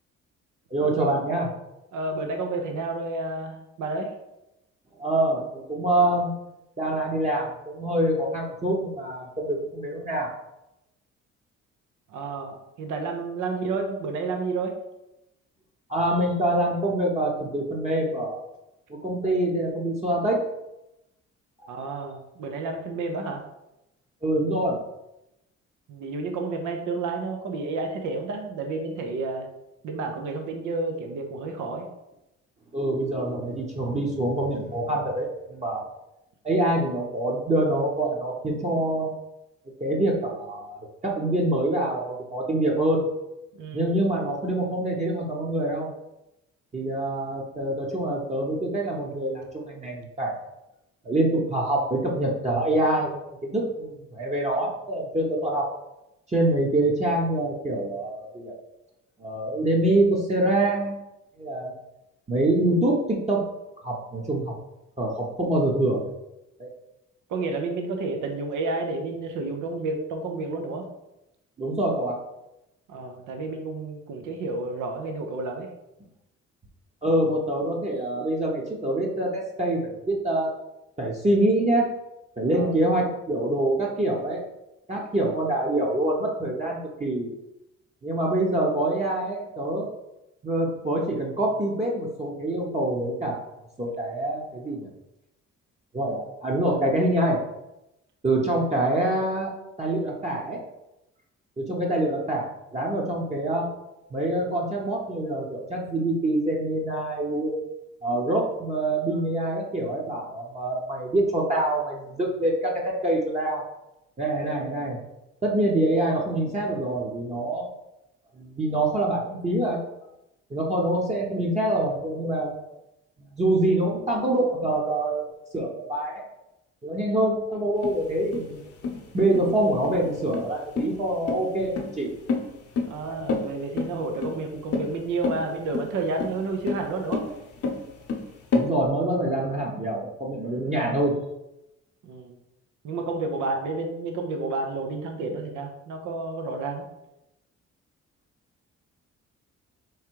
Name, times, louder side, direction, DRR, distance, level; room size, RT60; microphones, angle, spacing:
voice 1, 0.7-1.5 5.0-6.3 6.8-10.3 15.9-18.4 18.9-20.4 24.2-24.8 32.7-35.8 36.4-39.1 39.8-43.1 43.7-45.9 46.7-50.4 51.0-55.6 56.3-58.5 59.2-60.9 61.4-61.7 62.3-63.4 63.8-64.5 65.0-66.0 66.6-66.7 71.6-72.2 77.0-80.5 81.0-81.9 82.4-84.4 84.9-87.3 88.0-89.9 90.4-93.5 93.8-94.9 95.9-97.4 98.2-99.5 99.8-100.6 101.6-103.6 104.1-107.5 108.0-113.6 114.2-115.0 115.4-117.7 118.4-119.8 120.5-122.5 123.3-125.2 125.5-126.2 126.8-128.7 129.1-132.1 133.0-133.1 138.5-141.2, right 1 dB, 25° right, -3 dB, 0.9 m, -25 dB
voice 2, 1.9-4.1 12.1-14.7 21.7-23.4 25.9-29.5 29.8-31.9 43.5-43.9 67.3-70.8 72.9-75.7 82.5-82.7 132.9-137.3 142.0-142.3 142.8-146.8, right 3 dB, 80° right, 4 dB, 0.8 m, -30 dB
sound 1, 127.8-138.7, left 4 dB, 50° left, 0.8 m, -29 dB
3.5 x 3.2 x 4.5 m, 0.91 s
cardioid pair, 90°, 30 cm